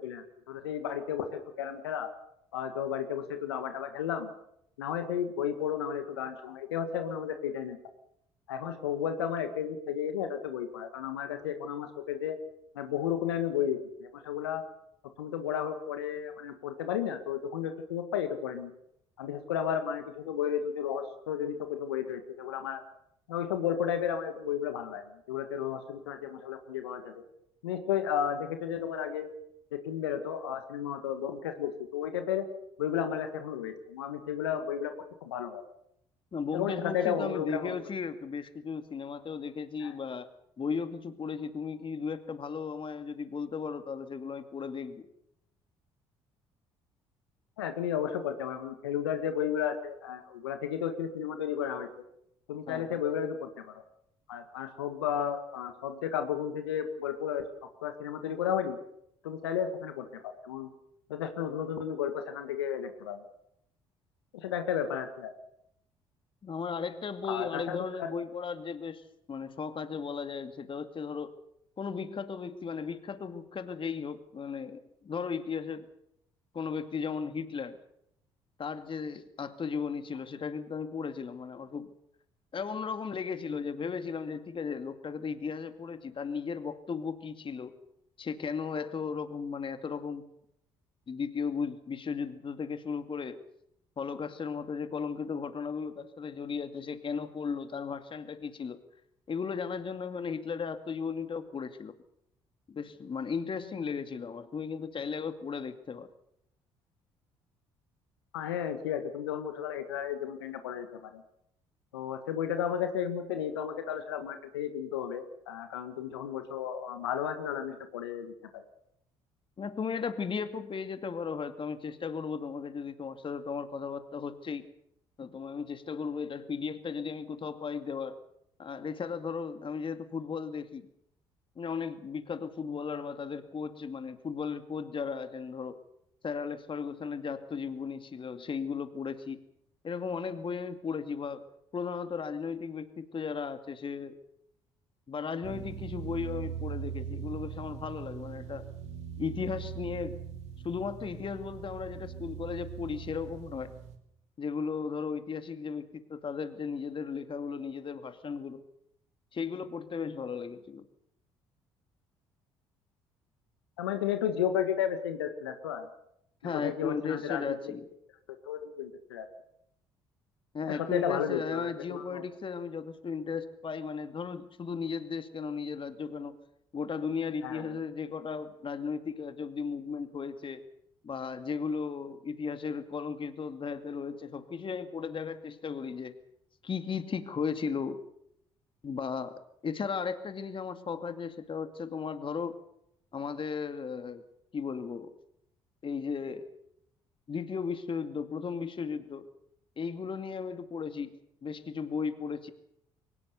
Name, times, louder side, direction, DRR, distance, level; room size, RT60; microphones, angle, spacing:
voice 1, 0.0-2.1 2.5-4.3 4.8-7.8 8.5-12.4 12.7-14.6 15.2-18.7 19.2-22.8 23.3-27.1 27.6-29.3 29.7-32.4 32.8-34.9 35.2-35.6 36.5-37.8 39.8-39.9 47.6-51.9 52.5-53.8 54.3-57.4 57.8-58.8 59.2-60.7 61.1-63.2 64.3-65.3 67.3-68.1 108.3-111.2 111.9-118.6 163.8-165.9 166.5-167.6 168.5-169.3 170.6-172.2 177.4-177.7, left 9 dB, 85° left, 8 dB, 1.8 m, -33 dB
voice 2, 36.3-40.3 40.6-45.1 52.7-53.0 66.4-71.3 71.8-75.9 76.5-77.8 78.6-81.9 82.5-87.8 88.2-90.3 91.1-93.4 94.0-98.8 99.3-101.9 102.7-106.1 119.6-124.6 125.2-128.2 128.6-130.9 131.6-135.8 136.2-139.4 139.8-141.4 141.7-144.2 145.1-148.6 149.2-150.2 150.6-153.7 154.4-158.6 159.3-160.9 166.4-167.9 170.5-176.4 176.7-180.6 181.0-186.2 186.6-188.0 188.8-192.6 193.1-194.2 194.5-195.1 195.8-196.5 197.3-199.2 199.8-201.1 201.4-202.5, left 6 dB, 40° left, 10 dB, 2.3 m, -36 dB
sound 1, 145.4-153.9, right 8 dB, 65° right, 3.7 m, -41 dB
23.0 x 19.5 x 7.0 m, 0.75 s
hypercardioid pair, 55°, 13 cm